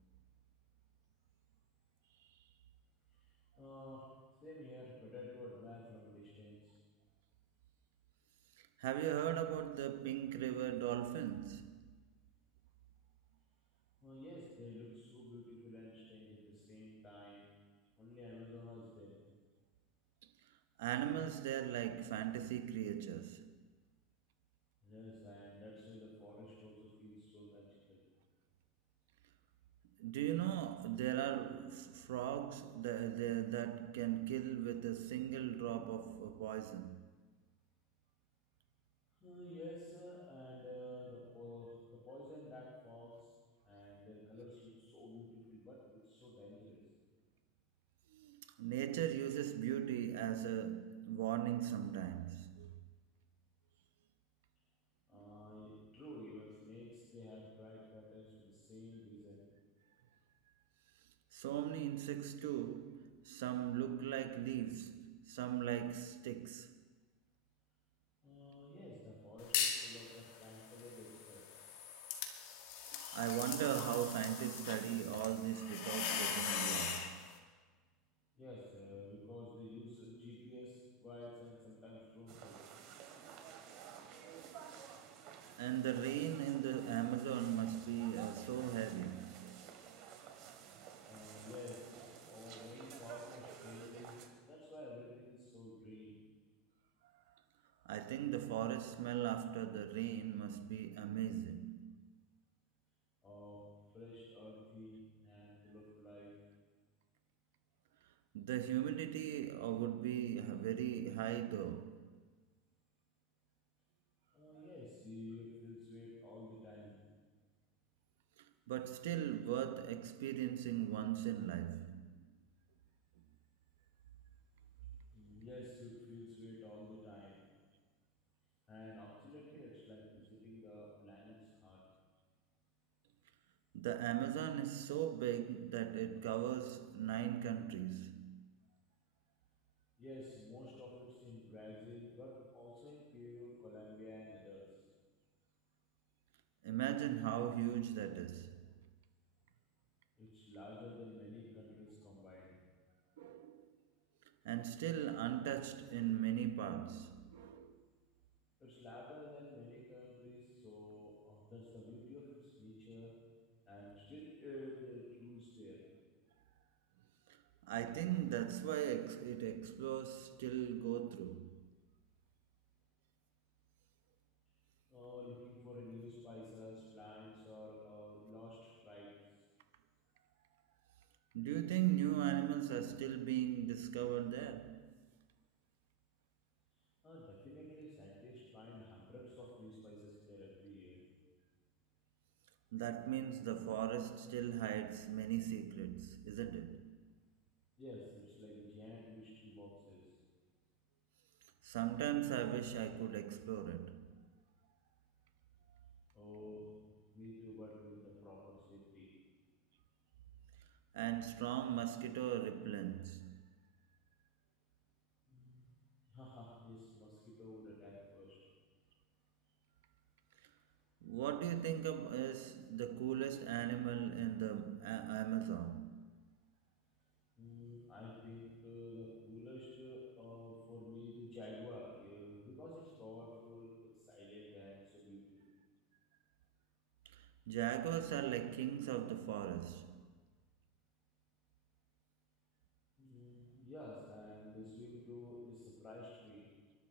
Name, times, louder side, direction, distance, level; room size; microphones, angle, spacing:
voice 1, 3.6-4.1 4.4-6.7 14.0-17.5 18.0-19.2 24.8-28.0 39.2-43.3 43.6-46.8 55.1-59.4 68.2-71.4 78.4-82.6 91.0-94.2 94.5-96.2 103.2-103.6 103.9-106.3 114.3-117.0 125.1-127.4 128.7-131.8 140.0-144.6 150.2-152.5 158.6-163.1 163.7-165.8 174.9-179.1 187.0-191.0 197.8-200.0 206.1-206.6 207.1-209.1 215.3-215.6 216.1-218.4 227.4-233.7 234.1-235.2 243.0-246.4, left 1 dB, 25° left, 5.6 m, -52 dB
voice 2, 8.8-11.8 20.8-23.5 30.0-37.0 48.1-52.7 61.3-66.7 73.1-77.2 85.6-89.6 97.8-102.0 108.3-112.1 118.7-122.1 133.7-138.4 146.6-148.7 153.2-153.7 154.4-157.8 167.7-171.6 181.3-184.9 192.7-197.0 201.6-204.1 210.9-213.4 221.0-226.0 237.1-240.0, right 12 dB, 90° right, 0.8 m, -39 dB
sound 1, 69.4-69.9 70.3-77.1, left 7 dB, 75° left, 2.0 m, -40 dB
sound 2, 82.3-94.3, right 8 dB, 60° right, 2.5 m, -54 dB
29.5 x 12.0 x 3.2 m
supercardioid pair, 130°, 0 cm